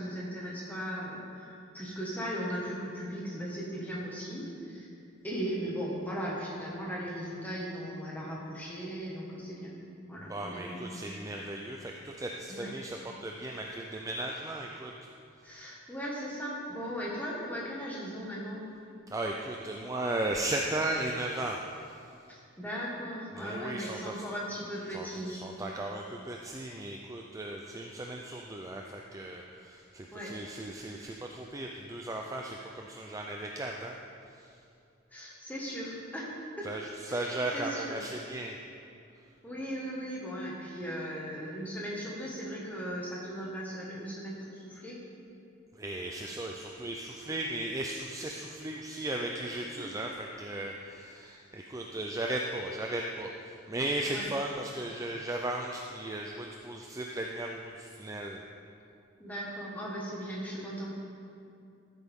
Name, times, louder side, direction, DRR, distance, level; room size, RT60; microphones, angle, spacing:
voice 1, 0.0-4.9 5.2-9.8 10.1-11.0 12.5-12.7 15.4-18.7 22.3-25.4 30.1-30.3 35.1-36.7 37.1-38.0 39.4-45.0 49.8-49.9 51.5-51.6 54.1-54.3 59.2-60.9, equal, 10° left, -5 dB, 1.7 m, -38 dB
voice 2, 10.3-14.9 19.1-22.0 23.3-24.3 24.9-34.0 34.4-34.5 36.6-38.6 45.7-58.4, right 1 dB, 15° right, 1 dB, 0.4 m, -36 dB
13.5 x 8.1 x 3.7 m, 2.5 s
head